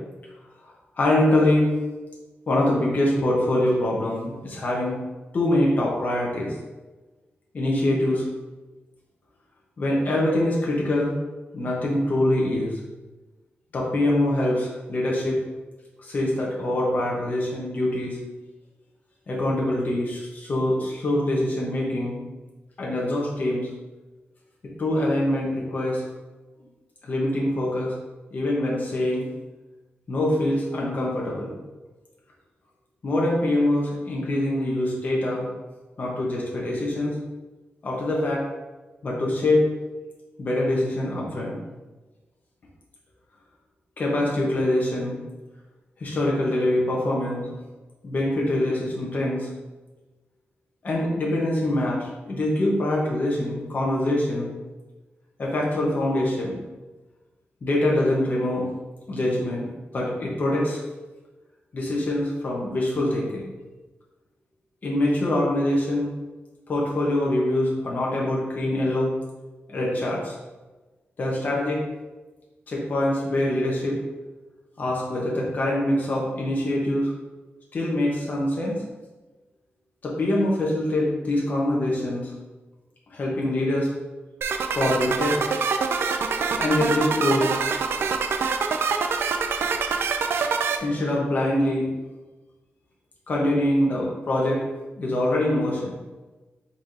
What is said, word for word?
Ironically, one of the biggest portfolio problems is having too many top priorities, initiatives. When everything is critical, nothing truly is. The P M O helps leadership sees that over prioritization duties, accountability, so slow decision making, and exhaust teams. A true alignment requires limiting focus even when saying no feels uncomfortable. Modern P M Os increasingly use data not to justify decisions after the fact but to shape better decision upfront. Capacity utilization, historical delivery performance, benefit realization trends, and dependency maps. It is give prioritization conversation a factual foundation. Data doesn't remove judgment, but it protects decisions from wishful thinking. In mature organization, portfolio reviews are not about green, yellow, red charts. They are strategic checkpoints where leadership asks whether the current mix of initiatives still makes some sense. The P M O facilitates these conversations, helping leaders pause reflect, and reduce course instead of blindly continuing the project is already in motion.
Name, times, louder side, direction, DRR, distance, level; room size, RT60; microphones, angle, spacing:
voice 1, 0.6-1.7 2.5-5.0 5.3-6.5 7.5-8.2 9.8-11.1 11.5-12.7 13.7-15.4 16.0-18.2 19.3-22.2 22.8-23.7 24.8-26.0 27.0-27.9 28.3-29.3 30.1-31.5 33.0-35.5 36.0-37.2 37.8-38.4 39.0-39.7 40.4-41.6 44.0-45.2 46.0-47.4 48.0-49.5 50.8-54.5 55.4-56.6 57.6-58.7 59.1-59.7 59.9-60.8 61.7-63.5 64.8-66.1 66.7-69.1 69.7-70.4 71.2-71.8 72.7-74.0 74.8-77.1 77.7-78.8 80.0-82.3 83.1-83.9 84.7-85.4 86.6-87.6 90.8-91.9 93.3-94.6 95.0-95.9, left 1 dB, 45° left, -4 dB, 0.9 m, -24 dB
sound 1, 84.4-90.8, right 5 dB, 80° right, 0.3 m, -25 dB
4.6 x 4.1 x 2.6 m, 1.2 s
wide cardioid pair, 155°, 4 cm